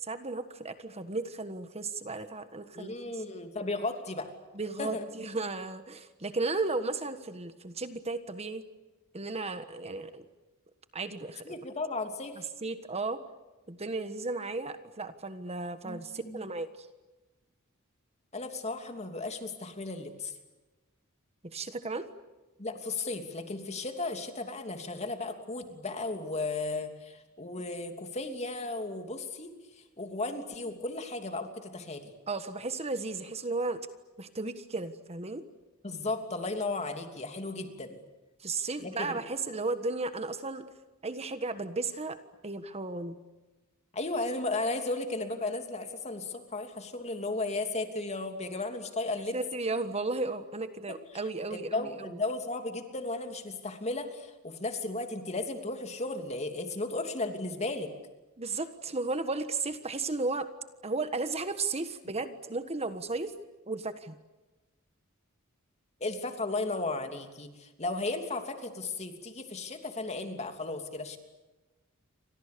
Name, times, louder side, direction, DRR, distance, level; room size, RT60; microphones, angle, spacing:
voice 1, 0.0-3.0 4.5-8.6 9.1-10.2 10.9-11.6 12.4-13.2 13.7-16.9 21.4-22.1 32.3-33.9 34.2-35.4 38.4-40.7 41.0-42.2 42.4-43.2 49.3-52.2 58.4-60.5 60.8-63.4 63.7-64.2, right 3 dB, 30° right, 10 dB, 1.4 m, -34 dB
voice 2, 2.7-4.3 4.8-5.0 11.4-12.5 15.8-16.4 18.3-20.3 22.6-29.5 30.0-32.1 35.8-38.0 38.8-39.1 43.9-49.3 51.5-57.9 66.0-71.2, left 2 dB, 30° left, 6 dB, 3.0 m, -35 dB
29.5 x 25.5 x 6.9 m, 1.1 s
head